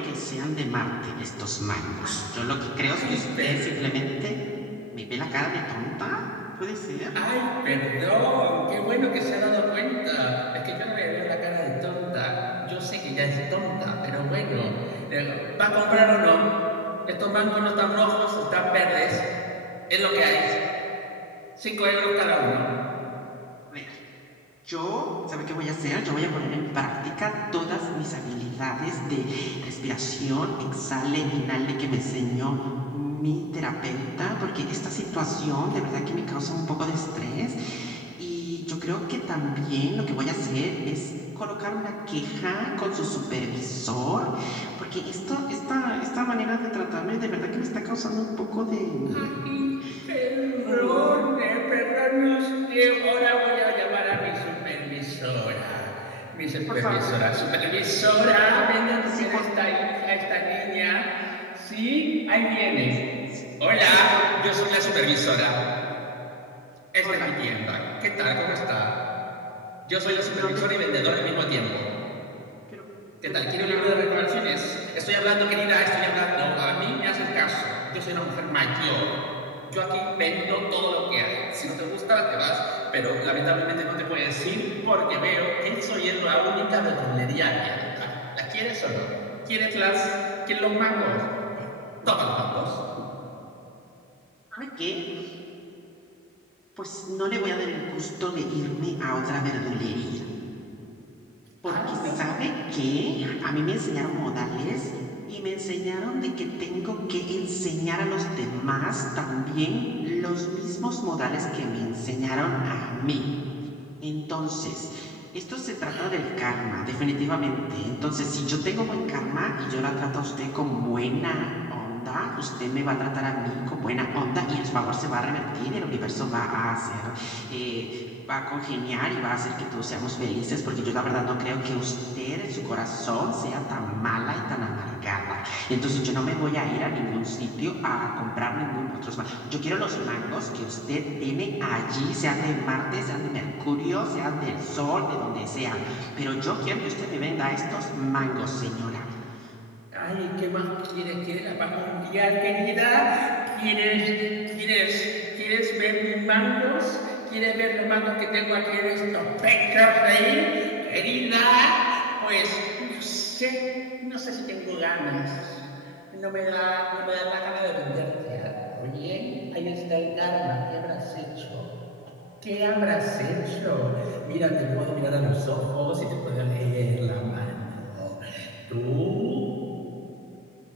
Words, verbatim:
que sean de Marte estos mangos. Yo lo que creo es que usted simplemente me ve la cara de tonta. ¿Puede ser? Ay, perdón. Qué bueno que se ha dado cuenta. Es que yo no me veo la cara de tonta. Yo sé que ya es tonta, pero bueno. ¿Va a comprar o no? Estos mangos no están rojos, están verdes. Es lo que hay. Cinco euros cada uno. Yo, ¿sabe qué voy a hacer? Yo voy a poner en práctica todas mis habilidades de respiración, exhale, inhale que me enseñó mi terapeuta, porque esta situación de verdad que me causa un poco de estrés. Y yo creo que también lo que voy a hacer es colocar una queja con su supervisor, porque esto, esta, esta manera de tratarme de verdad que me está causando un poco de... Ay, perdone, perdone usted, ahora voy a llamar a mi supervisora. Mi supervisora, supervisora, venga, ¿sí está a esta niña? Sí, ahí viene. Hola, yo soy la supervisora. Esta es mi tienda. ¿Qué tal? ¿Cómo está? Yo soy la supervisora y vendedora al mismo tiempo. ¿Qué tal? ¿Quiere un libro de reclamaciones? Estoy hablando, querida, estoy hablando. A mí me haces caso. Yo soy una mujer mayor. Yo aquí vendo todo lo que hay. Si no te gusta, te vas. Pero lamentablemente no te puedes ir porque veo que soy la única verdulería abierta. ¿La quieres o no? ¿Quieres las... ¿Quieres los mangos? Toma los mangos. ¿Sabe qué? Pues no le voy a dar el gusto de irme a otra verdulería. Porque ¿sabe qué? A mí me enseñaron modales y me enseñaron de que tengo que enseñar a los demás también los mismos modales que me enseñaron a mí. Entonces, esto se trata del karma, definitivamente. Entonces, si yo tengo buen karma y yo la trato a usted con buena onda, usted me va a tratar a mí con buena onda y el favor se va a revertir, el universo va a hacer, eh, va a congeniar y va a hacer que todos seamos felices, porque yo la verdad no creo que usted en su corazón sea tan mala y tan amargada. Entonces yo no me voy a ir a ningún sitio a comprar ningún otro mangos. Yo quiero los mangos que usted tiene allí, sean de Marte, sean de Mercurio, sean del Sol, de donde sea. Pero yo quiero que usted me venda estos mangos, señora. Ay, ¿qué más quiere? ¿Quiere la paz mundial, querida? ¿Quieres, quieres, quieres ver mis mangos? ¿Quieres ver los mangos que tengo aquí en estos pechos ahí? Querida, pues no sé, no sé si tengo ganas. No me da, no me da la gana de venderte. Oye, ahí está el karma. ¿Qué habrás hecho? ¿Qué habrás hecho? Mira, te puedo mirar a los ojos y te puedo leer la mano. Tú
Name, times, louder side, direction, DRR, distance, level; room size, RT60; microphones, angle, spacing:
voice 1, 0.0-4.4 4.9-6.3 6.6-7.2 23.7-24.0 24.6-41.1 41.4-50.1 50.4-51.0 56.7-57.1 59.1-59.4 63.3-63.4 63.9-64.2 67.0-67.3 70.0-70.6 72.7-72.8 73.2-74.1 94.5-95.4 96.8-100.2 101.6-104.9 105.3-113.3 114.0-149.5, equal, 5° left, -5 dB, 2.9 m, -29 dB
voice 2, 2.8-3.8 7.1-16.5 17.1-19.2 19.9-20.5 21.6-22.7 49.1-49.7 50.1-63.1 63.6-64.2 64.4-65.6 66.9-69.0 69.9-71.9 73.2-79.2 79.7-89.1 89.5-91.3 91.6-91.7 92.0-93.1 101.7-102.3 115.9-116.0 149.9-163.6 164.0-165.6 166.1-171.7 172.4-179.4, right 1 dB, 50° right, -3 dB, 3.4 m, -24 dB
30.0 x 21.0 x 4.9 m, 3.0 s
head